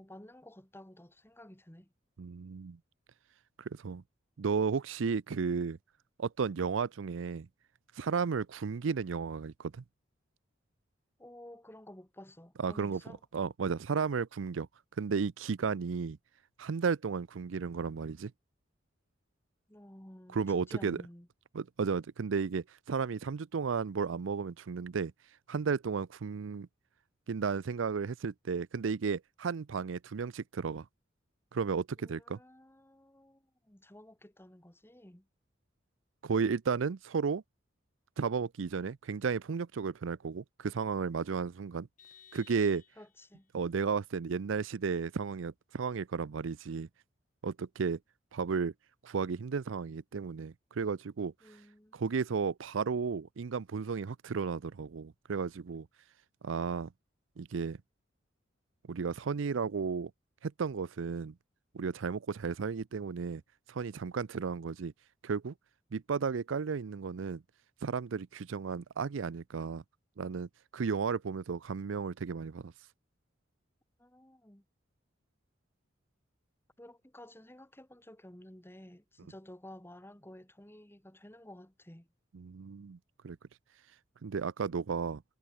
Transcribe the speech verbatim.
맞는 것 같다고 나도 생각이 드네. 음, 그래서 너 혹시 그 어떤 영화 중에 사람을 굶기는 영화가 있거든? 어, 그런 거 못 봤어. 아, 그런 게 그런 거, 보- 있어? 어, 맞아. 사람을 굶겨. 근데 이 기간이 한 달 동안 굶기는 거란 말이지. 어, 그러면 죽지 어떻게 돼? 않는. 맞- 맞아, 맞아. 근데 이게 사람이 삼 주 동안 뭘 안 먹으면 죽는데 한 달 동안 굶긴다는 생각을 했을 때, 근데 이게 한 방에 두 명씩 들어가. 그러면 어떻게 될까? 음, 잡아먹겠다는 거지. 거의 일단은 서로 잡아먹기 이전에 굉장히 폭력적으로 변할 거고 그 상황을 마주하는 순간 그게 그렇지. 어, 내가 봤을 때는 옛날 시대의 상황이 상황일 거란 말이지. 어떻게 밥을 구하기 힘든 상황이기 때문에 그래가지고 음, 거기에서 바로 인간 본성이 확 드러나더라고. 그래가지고 아 이게 우리가 선이라고 했던 것은 우리가 잘 먹고 잘 살기 때문에 선이 잠깐 드러난 거지. 결국 밑바닥에 깔려 있는 거는 사람들이 규정한 악이 아닐까라는 그 영화를 보면서 감명을 되게 많이 받았어. 음, 그렇게까지는 생각해 본 적이 없는데, 음, 진짜 너가 말한 거에 동의가 되는 것 같아. 음, 그래 그래. 근데 아까 너가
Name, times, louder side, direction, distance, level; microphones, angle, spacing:
voice 1, 0.0-1.9 11.2-13.2 19.7-21.3 32.0-35.3 43.0-43.5 51.4-52.2 74.0-74.6 76.8-82.1, left 1 dB, 10° left, 1.9 m, -53 dB
voice 2, 2.2-2.8 3.6-4.0 4.4-5.8 6.2-7.5 7.9-9.8 12.6-13.0 13.3-14.7 15.0-16.2 16.6-18.3 20.3-21.0 21.5-25.1 25.5-26.7 27.3-30.9 31.5-32.4 36.2-37.4 38.2-41.9 42.3-42.8 43.5-46.9 47.4-48.0 48.3-48.7 49.0-51.3 51.9-55.9 56.4-56.9 57.4-57.8 58.9-60.1 60.4-61.3 61.7-63.4 63.7-64.9 65.2-65.5 65.9-67.4 67.8-69.8 70.2-72.7 82.3-83.0 83.2-83.4 84.2-85.2, right 5 dB, 85° right, 0.5 m, -33 dB
Vehicle horn car horn honking, 42.0-43.4, left 9 dB, 45° left, 3.0 m, -58 dB
head